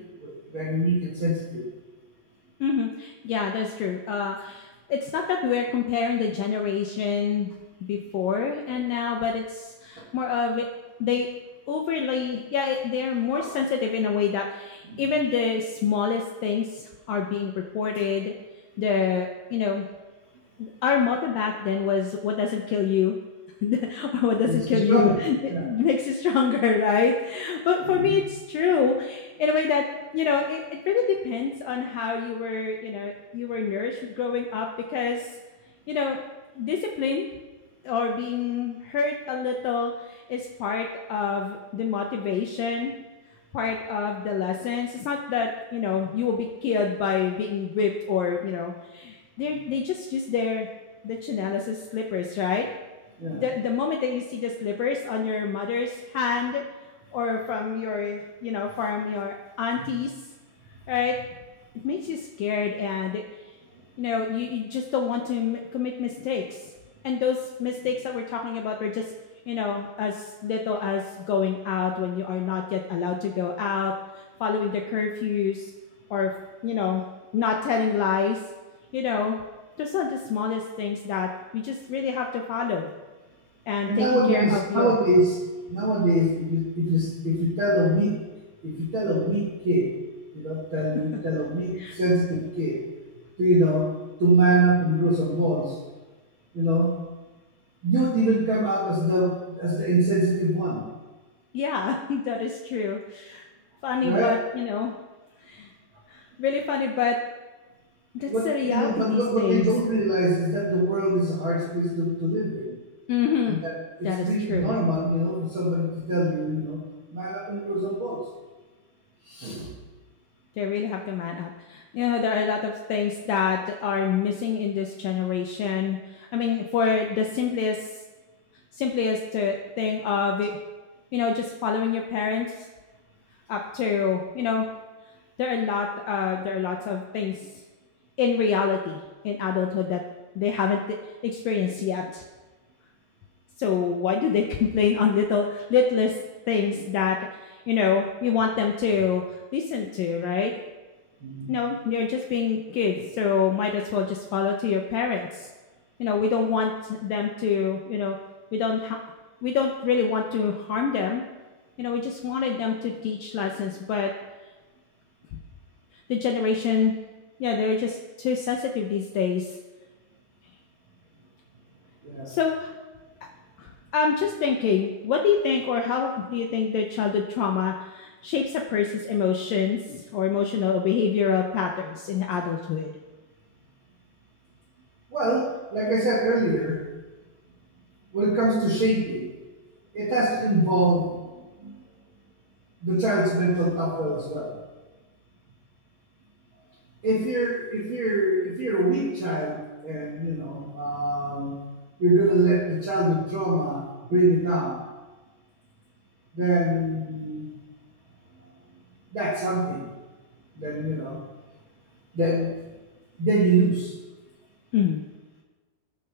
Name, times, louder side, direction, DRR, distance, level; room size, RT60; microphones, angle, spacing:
voice 1, 0.2-1.7 10.0-10.1 13.3-13.5 14.9-15.0 24.4-25.1 25.5-25.6 27.8-28.1 49.5-49.6 53.2-53.4 59.8-59.9 83.9-85.4 85.7-88.1 88.6-89.9 90.3-92.8 93.4-93.9 94.2-95.8 96.5-97.0 97.8-100.8 104.0-104.4 108.3-112.8 113.5-113.7 114.0-116.8 117.1-118.3 119.3-119.7 151.2-151.6 172.0-172.3 185.1-186.8 188.1-189.3 189.9-191.3 191.6-191.7 192.8-194.6 197.0-201.6 202.0-204.9 206.3-207.5 209.1-209.9 210.5-211.2 212.1-212.5 213.2-213.9, right 1 dB, 85° right, -5 dB, 1.1 m, -24 dB
voice 2, 2.6-7.5 7.9-10.7 11.0-11.3 11.7-18.3 18.8-19.9 20.6-23.2 23.6-29.9 30.1-35.3 35.9-36.2 36.6-37.3 37.8-42.9 43.5-50.7 51.0-52.7 53.3-56.6 57.1-60.1 60.9-61.2 61.8-63.2 64.0-66.6 67.0-69.0 69.5-73.9 74.4-75.7 76.1-76.3 76.6-77.0 77.3-78.4 78.9-79.4 79.8-82.9 83.7-84.9 91.8-91.9 101.5-103.4 103.8-105.0 105.5-105.7 106.1-107.2 108.1-109.7 113.1-113.6 114.0-114.8 120.6-127.8 128.8-130.5 131.1-132.7 133.5-134.7 135.4-137.5 138.2-139.0 139.2-140.0 140.4-141.0 141.2-142.2 143.6-146.1 146.5-149.2 149.5-150.5 151.5-155.5 156.0-158.2 158.5-159.0 159.4-161.2 161.8-164.1 166.1-167.0 167.4-169.6 172.3-172.7 173.6-182.9 214.7-215.0, left 6 dB, 85° left, 2 dB, 2.0 m, -26 dB
19.5 x 6.9 x 3.3 m, 1.2 s
omnidirectional pair, 5.0 m